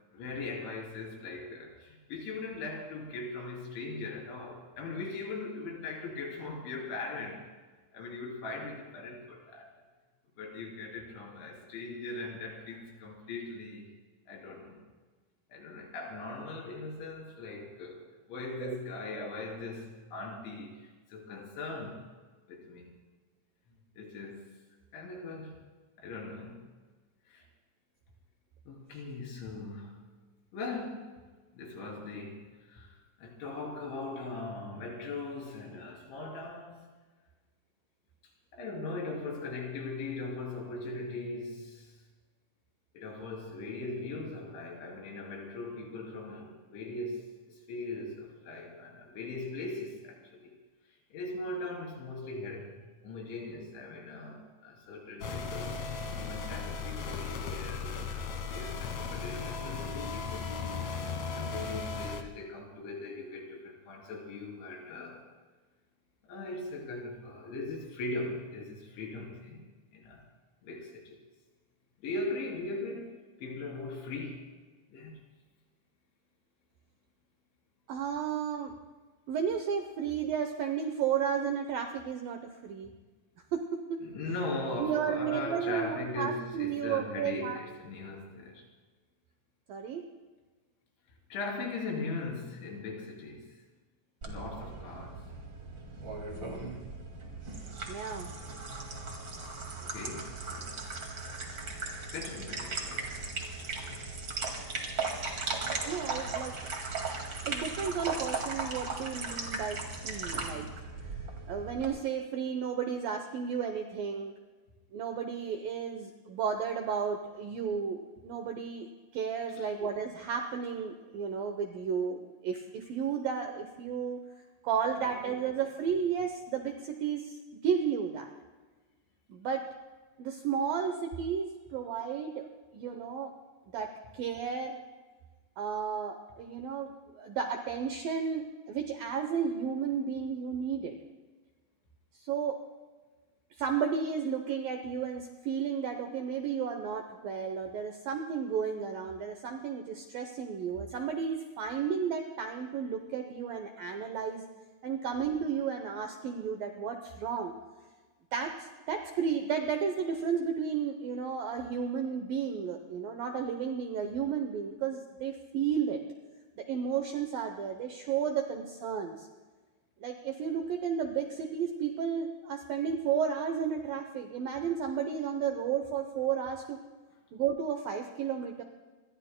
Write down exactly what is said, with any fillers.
very advices like uh, which you wouldn't like to get from a stranger at all. I mean, which you would, would like to get from your parent. I mean, you would fight with the parent for that, but you get it from a stranger, and that feels completely, I don't know, I don't know, abnormal in a sense. Like, uh, why is this guy, or why is this auntie so concerned with me? Which is kind of, a, I don't know. Okay, so well, this was the a talk about uh, metros and uh, small towns. I don't know. It offers connectivity. It offers opportunities. It offers various views of life. I mean, in a metro, people from various spheres of life and uh, various places actually. In a small town, it's mostly here homogeneous. I mean, uh, a certain type of human kind of people here. But in a metro, people, uh, various places they come together. You get different points of view, and uh, uh, it's a kind of uh, this is freedom. This is freedom thing in uh, big cities. Do you agree? Do you agree? People are more free there. Um, when you say free, they are spending four hours in a traffic is not a free. No, Your of uh, neighbors are not traffic is asking is you, a okay, headache. It's a nuisance there. sorry. Traffic is a nuisance in big cities. Lots of cars. While you're filming. Yeah. Okay, better, better. No, it's like it depends on person what they mean by free. Like uh, when you say free, nobody is asking you anything. Nobody is bothered about you. Nobody cares like what is happening, you know, with you. If if you that if you call that as, as a free, yes, the big cities give you that. But the small cities provide, you know, that care, uh, you know, the attention which as a human being you needed. So somebody is looking at you and feeling that okay, maybe you are not well, or there is something going around, there is something which is stressing you, and somebody is finding that time to look at you and analyze and coming to you and asking you that what's wrong. That's that's cre- that that is the difference between, you know, a human being, you know, not a living being, a human being, because they feel it, the emotions are there, they show the concerns. Like if you look at in the big cities, people are spending four hours in a traffic. Imagine somebody is on the road for four hours to go to a five kilometer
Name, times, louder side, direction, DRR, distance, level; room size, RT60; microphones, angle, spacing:
voice 1, 0.1-7.4 7.9-9.7 10.4-13.9 14.3-14.8 15.5-18.0 18.3-22.0 22.5-23.0 24.0-24.4 24.9-25.6 26.0-26.7 27.3-27.5 28.7-30.1 30.5-31.2 31.5-36.9 38.5-42.0 42.9-50.5 51.1-55.8 56.2-60.9 61.3-65.2 66.2-70.3 70.6-71.2 72.0-74.5 74.9-75.2 84.0-88.6 91.3-93.6 94.3-95.2 99.9-100.8 102.1-104.1 119.5-119.7 125.0-125.1, left 3 dB, 85° left, 0 dB, 5.8 m, -40 dB
sound 1, 55.2-62.2, left 5 dB, 70° left, 1.7 m, -36 dB
voice 2, 77.9-78.7 79.3-82.9 83.5-84.1 84.8-87.6 89.7-90.0 97.9-98.3 99.8-99.9 105.9-106.5 107.4-110.7 111.5-114.3 114.9-124.2 124.6-128.3 129.3-129.6 130.2-132.5 132.7-133.3 133.7-134.8 135.6-141.0 142.2-142.6 143.6-154.4 154.8-157.5 158.3-166.0 166.7-169.3 170.0-176.8 177.3-178.6, right 7 dB, 80° right, 5 dB, 2.0 m, -33 dB
sound 2, 94.2-111.9, right 3 dB, 40° right, 1.8 m, -37 dB
28.0 x 23.0 x 2.2 m, 1.3 s
omnidirectional pair, 5.2 m